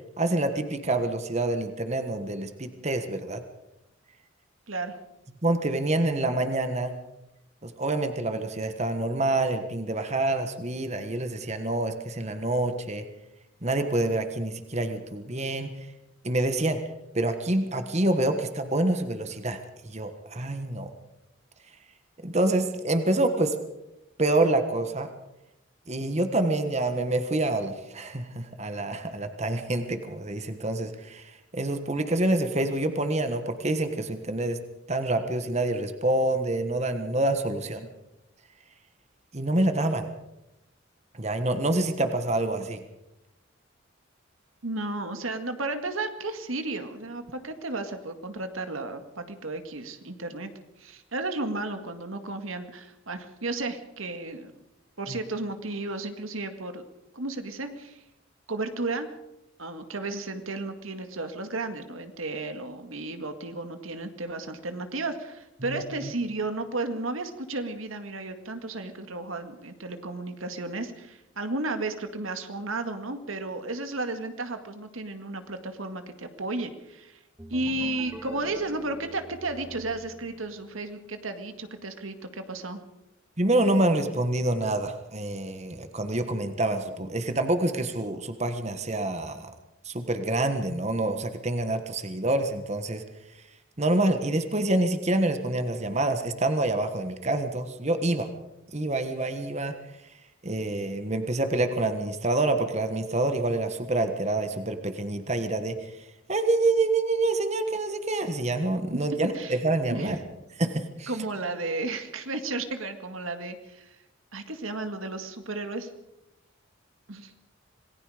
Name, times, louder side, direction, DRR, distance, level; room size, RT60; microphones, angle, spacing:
voice 1, 0.2-3.4 5.4-6.9 7.6-13.0 13.6-15.8 16.2-16.8 17.1-19.6 19.8-20.9 22.2-23.6 24.2-25.1 25.9-34.6 34.9-37.9 39.3-40.1 41.1-42.8 65.6-65.8 83.4-89.5 89.8-93.0 93.8-98.3 98.7-99.7 100.4-105.9 106.3-110.2 110.6-111.1, right 2 dB, 35° right, 8 dB, 1.4 m, -27 dB
voice 2, 4.7-5.0 44.6-50.5 50.8-54.5 55.0-56.8 57.1-58.0 58.5-59.1 59.6-77.2 77.5-82.8 108.9-109.0 109.3-109.6 109.9-110.2 111.1-114.0 114.3-115.9 117.1-117.3, right 2 dB, 85° right, 8 dB, 2.0 m, -33 dB
sound 1, 77.4-81.1, equal, 15° right, 2.8 m, -45 dB
27.0 x 19.0 x 5.0 m, 0.90 s
head